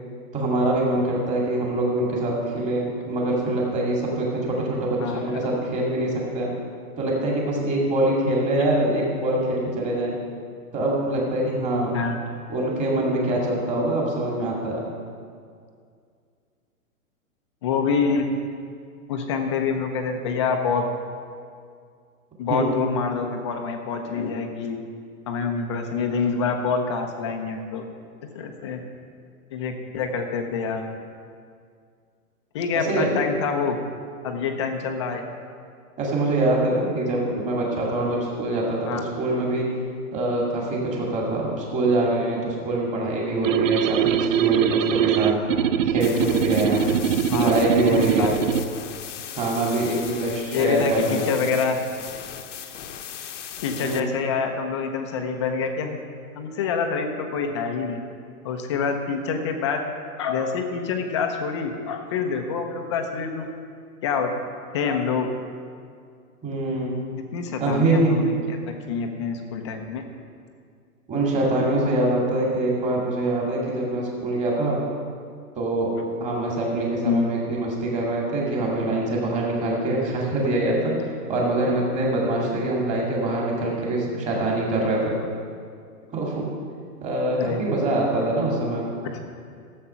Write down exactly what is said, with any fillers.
तो हमारा भी मन करता है कि हम लोग भी उनके साथ खेलें, मगर फिर लगता है कि सब तो इतने छोटे-छोटे बच्चे हैं, हाँ, उनके साथ खेल भी नहीं सकते हैं। तो लगता है कि बस एक बॉल ही खेल ले यार, एक बॉल खेल के चले जाएँ। तो अब लगता है कि हाँ, हाँ, उनके मन में क्या चलता होगा, अब समझ में आता है। वो भी उस टाइम पे भी हम लोग कहते थे भैया बहुत बहुत हुँ। दूर मार दोगे बॉल, वहीं पहुंच चली जाएगी, हमें मम्मी पैसे नहीं देंगे, दोबारा बॉल कहाँ से लाएंगे हम लोग। ऐसे ऐसे चीजें किया करते थे यार। ठीक है, ऐसे अपना टाइम था वो, अब ये टाइम चल रहा है। ऐसे मुझे याद है कि जब मैं बच्चा था और जब स्कूल जाता था, तो हाँ, स्कूल में भी काफ़ी कुछ होता था। स्कूल जा रहे हैं तो स्कूल में पढ़ाई भी हो रही है, साथ में स्कूल के दोस्तों के साथ खेल कूद भी रहे हैं, हाँ, पढ़ाई भी हो रही है, साथ खाना भी इंग्लिश ये भी था कि है। टीचर वगैरह, टीचर जैसे ही आया तो हम लोग एकदम शरीफ बैठ गया कि हमसे ज्यादा शरीफ तो कोई है ही नहीं। और उसके बाद टीचर के बाद जैसे ही टीचर ने क्लास छोड़ी, फिर देखो हम लोग का असली रूप क्या हो- थे हम लोग। हम्म। इतनी अभी शैतानियां हम लोगों ने किया था कि अपने स्कूल टाइम में। उन शैतानियों से याद आता है कि एक बार मुझे याद है कि जब मैं स्कूल गया था, तो हम असेंबली के समय में इतनी मस्ती कर रहे थे कि हमें लाइन से बाहर निकाल के खड़ा कर दिया गया था। और मगर हम इतने बदमाश थे कि हम लाइन के बाहर निकल के भी शैतानी कर रहे थे। तो अ, अरे, काफ़ी मज़ा आता था ना उस समय।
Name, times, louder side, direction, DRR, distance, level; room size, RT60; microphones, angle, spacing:
voice 1, 0.3-6.5 7.0-10.1 10.7-12.0 12.5-14.8 22.5-22.7 32.7-33.1 36.0-39.7 40.1-45.3 45.8-46.8 47.3-48.4 49.3-51.2 53.8-54.1 66.4-67.0 67.6-68.1 71.1-74.8 75.5-75.9 76.2-80.9 81.3-85.1 86.1-86.5 87.0-88.9, right 1 dB, 15° right, -3 dB, 2.1 m, -24 dB
voice 2, 5.0-5.5 11.9-12.2 17.6-18.3 19.1-20.9 22.4-24.8 25.3-27.8 28.3-28.8 29.5-30.9 32.5-33.8 34.2-35.2 38.9-39.0 47.3-48.3 50.5-51.8 53.6-56.0 56.4-58.0 58.4-59.8 60.2-63.5 64.0-64.3 64.7-65.3 67.3-70.0 77.0-77.3 87.4-87.6 88.1-88.2 89.1-89.2, left 5 dB, 20° left, 4 dB, 0.6 m, -26 dB
sound 1, 43.4-48.7, right 9 dB, 55° right, 0.6 m, -22 dB
sound 2, 46.0-54.0, left 9 dB, 50° left, 0.9 m, -38 dB
14.0 x 7.5 x 5.7 m, 2.2 s
hypercardioid pair, 150°, 46 cm